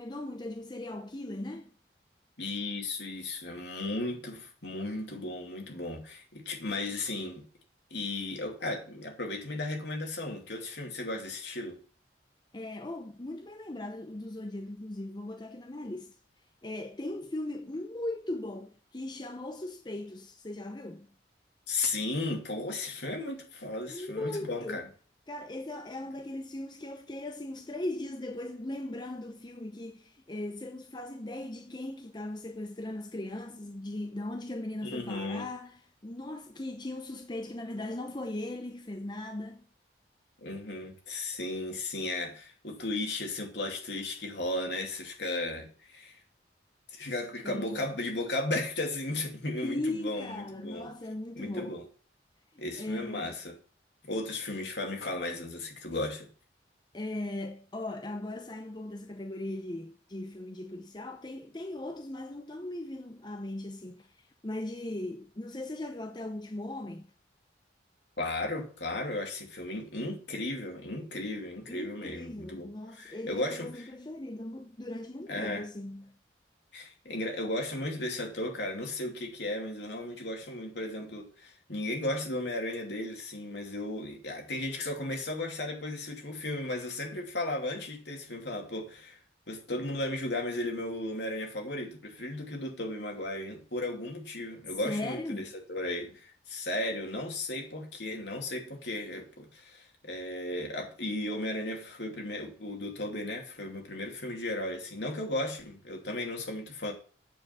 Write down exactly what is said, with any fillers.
Recomendou muito, é de um serial killer, né? Isso, isso, é muito, muito bom, muito bom. E, ti- mas assim, e eu, ah, aproveita e me dá recomendação. Que outros filmes você gosta desse estilo? É, oh, muito bem lembrado do Zodíaco, inclusive, vou botar aqui na minha lista. É, tem um filme muito bom que chama Os Suspeitos, você já viu? Sim, pô, esse filme é muito foda, esse filme é muito bom, Muito! cara. Cara, esse é, é um daqueles filmes que eu fiquei, assim, uns três dias depois lembrando do filme, que é, você não faz ideia de quem que estava sequestrando as crianças, de, de onde que a menina foi Uhum, parar. Nossa, que tinha um suspeito que, na verdade, não foi ele que fez nada. uhum. Sim, sim, é o twist, assim, o plot twist que rola, né? Você fica, você fica com a boca, de boca aberta, assim, é muito Sim, bom, muito cara, bom, nossa, é muito muito bom. bom. Esse filme é É, massa. Outros filmes, fala- me fala mais uns assim que tu gosta. É, ó, agora saindo um pouco dessa categoria de, de filme de policial, tem, tem outros, mas não estão me vindo à mente assim. Mas de. Não sei se você já viu Até o Último Homem. Claro, claro, eu acho esse filme incrível, incrível, incrível mesmo, muito Incrível. bom. Nossa, ele Eu foi gosto, meu filme preferido mu- durante muito tempo, é, assim. é engra- eu gosto muito desse ator, cara, não sei o que que é, mas eu realmente gosto muito, por exemplo, ninguém gosta do Homem-Aranha dele, assim, mas eu, ah, tem gente que só começou a gostar depois desse último filme, mas eu sempre falava, antes de ter esse filme, eu falava, pô, todo mundo vai me julgar, mas ele é meu Homem-Aranha favorito, eu prefiro ele do que o do Tobey Maguire, por algum motivo, eu gosto muito Sério? desse ator aí. Sério, não sei por quê, não sei por quê. É, a- e Homem-Aranha foi o primeiro, o do Tobey, né? Foi o meu primeiro filme de herói, assim. Não que eu goste, eu também não sou muito fã.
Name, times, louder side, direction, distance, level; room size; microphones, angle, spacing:
voice 1, 0.0-1.7 12.5-16.2 16.6-21.1 23.9-24.8 25.3-39.7 47.4-47.8 49.6-51.8 52.8-53.3 56.9-64.1 64.4-67.1 71.7-76.1 94.8-95.5, left 1 dB, 25° left, 0.7 m, -38 dB
voice 2, 2.4-7.4 7.9-11.8 21.7-24.8 34.8-35.5 40.4-46.2 46.9-50.9 51.4-51.9 52.6-53.6 54.0-56.3 68.2-73.9 75.3-75.7 76.7-89.2 89.5-106.9, left 2 dB, 70° left, 2.7 m, -35 dB
8.8 x 5.2 x 7.4 m
head